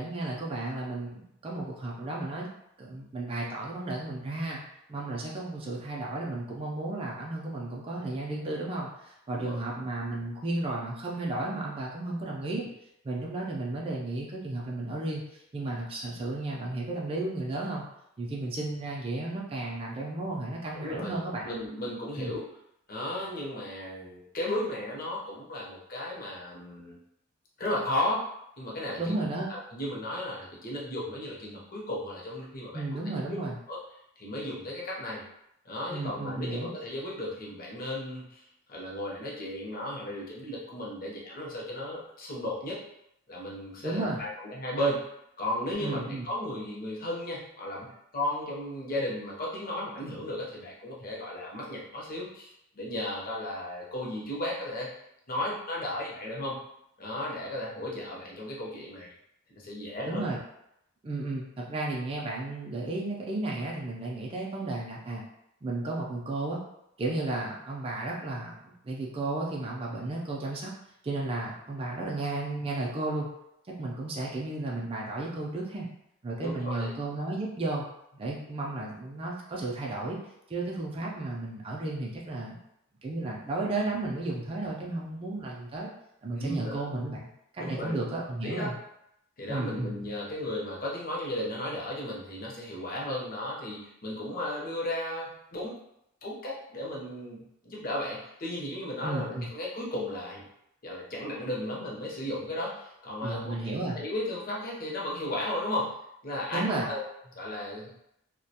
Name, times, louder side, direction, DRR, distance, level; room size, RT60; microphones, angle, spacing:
voice 1, 0.0-2.5 2.8-4.6 4.9-12.7 13.0-17.8 18.2-21.5 22.2-22.3 29.0-29.5 32.7-33.6 35.9-36.7 43.8-44.2 45.8-46.3 60.0-60.4 61.0-65.2 65.6-66.6 67.0-70.7 71.0-73.3 73.7-75.9 76.2-77.8 78.2-80.2 80.5-82.6 83.0-85.9 86.2-87.2 87.5-88.7 89.5-89.9 99.0-99.5 103.2-104.0 106.5-106.9, right 2 dB, 25° right, -3 dB, 0.3 m, -33 dB
voice 2, 9.3-9.6 20.7-21.2 21.4-22.4 22.9-27.0 27.6-28.3 28.6-29.2 29.5-32.8 33.3-33.4 33.7-33.8 34.2-35.2 35.6-38.4 38.7-42.8 43.3-45.0 45.4-47.9 48.1-54.9 55.3-56.6 57.0-59.1 59.5-60.3 76.4-76.9 86.3-86.8 87.6-88.1 88.4-88.7 89.4-95.7 96.2-100.4 100.8-105.9 106.2-107.0 107.3-107.9, left 1 dB, 45° left, -4 dB, 0.6 m, -35 dB
2.3 x 2.1 x 2.7 m, 0.79 s
head